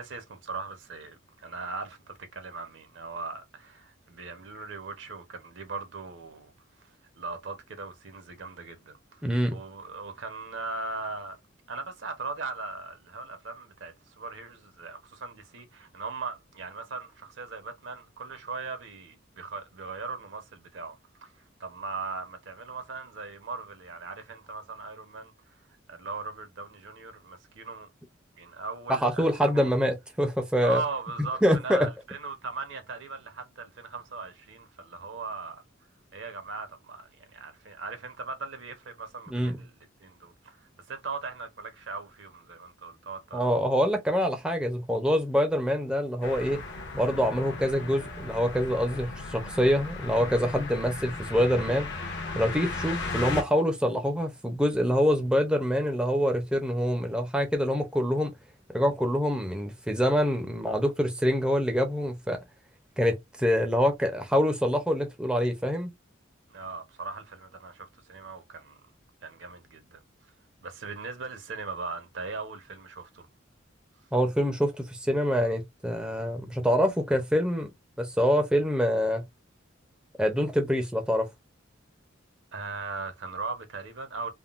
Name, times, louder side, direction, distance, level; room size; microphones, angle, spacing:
voice 1, 0.0-6.5 6.8-6.9 7.2-11.4 11.7-21.3 21.6-25.5 25.9-27.9 28.4-29.7 30.6-35.6 36.1-39.7 40.0-43.5 66.5-68.8 69.2-70.0 70.6-73.3 82.5-84.3, right 4 dB, 65° right, 0.7 m, -39 dB
voice 2, 9.2-9.6 28.9-30.8 31.4-31.9 39.3-39.6 43.3-46.6 46.9-51.9 52.4-58.3 58.7-62.4 63.0-65.9 74.1-77.7 78.0-79.2 80.2-81.3, equal, 5° right, 0.5 m, -25 dB
sound 1, 46.2-53.4, left 3 dB, 60° left, 0.8 m, -36 dB
3.5 x 2.1 x 2.4 m
head